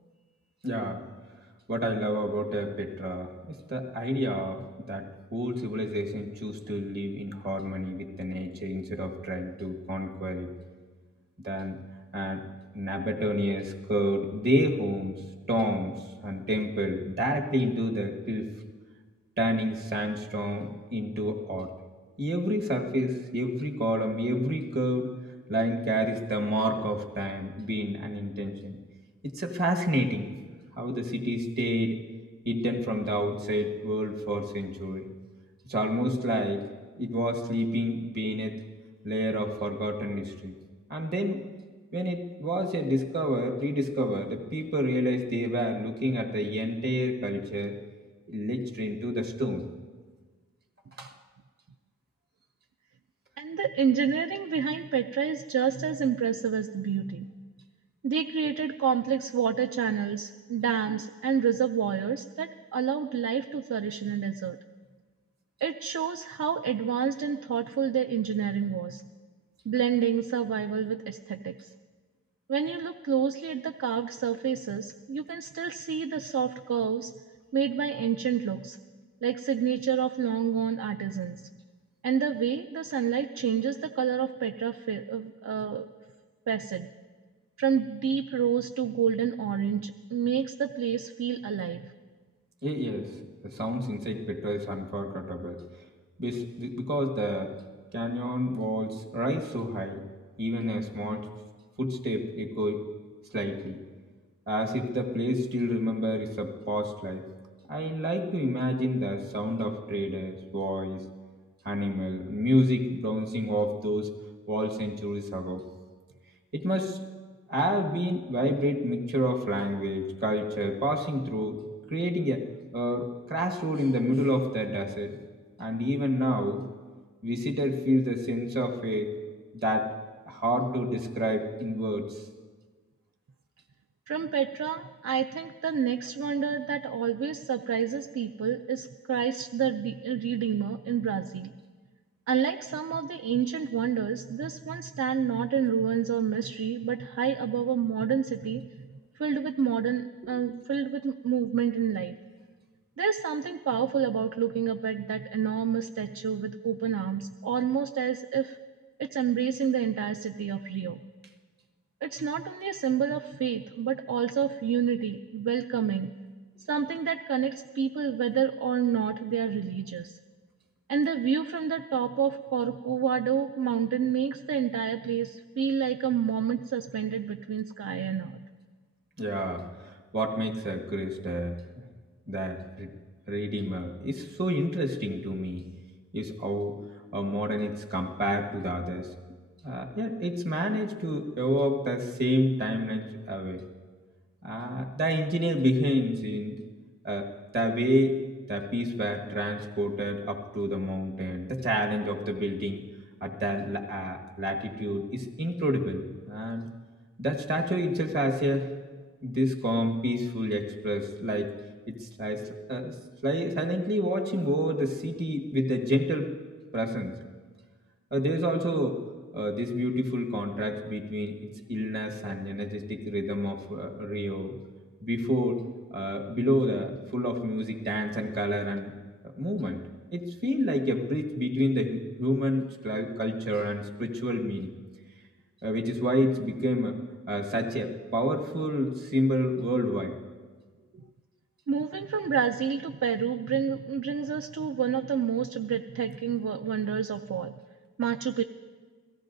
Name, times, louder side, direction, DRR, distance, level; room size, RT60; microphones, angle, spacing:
voice 1, 0.6-1.0 1.7-5.0 5.3-10.5 11.4-11.8 12.1-12.4 12.7-15.2 15.5-18.5 19.4-21.7 22.2-25.1 25.5-28.8 29.2-30.3 30.8-32.0 32.4-35.1 35.7-36.6 37.0-38.6 39.0-40.5 40.9-41.4 41.9-47.8 48.3-49.6 51.0-51.1 92.6-93.1 93.4-95.6 96.2-97.5 97.9-100.0 100.4-101.3 101.8-102.8 103.3-103.8 104.5-107.2 107.7-111.0 111.6-114.1 114.5-115.6 116.5-117.0 117.5-121.6 121.9-122.5 122.7-125.2 125.6-126.6 127.2-129.1 129.5-129.9 130.3-132.2 179.2-181.8 182.3-182.9 183.3-185.6 186.1-186.8 187.1-189.1 189.6-193.6 194.4-196.6 197.0-197.3 197.5-198.2 198.5-202.8 203.2-206.7 207.2-208.7 209.2-211.5 211.9-212.9 213.2-216.3 216.7-217.2 218.1-219.0 219.3-224.5 225.0-225.6 225.9-228.9 229.4-229.8 230.1-234.7 235.6-237.0 237.3-240.2, equal, 45° right, 2 dB, 1.4 m, -29 dB
voice 2, 53.4-57.3 58.0-64.6 65.6-69.0 69.7-71.7 72.5-77.1 77.5-78.8 79.2-81.5 82.0-85.9 86.5-86.9 87.6-91.8 134.1-141.5 142.3-148.7 149.2-152.1 153.0-158.6 159.0-161.0 162.0-166.1 166.7-170.2 170.9-178.4 241.7-247.6 248.0-248.4, right 8 dB, 60° right, 11 dB, 0.4 m, -28 dB
29.0 x 17.5 x 2.6 m, 1.5 s
head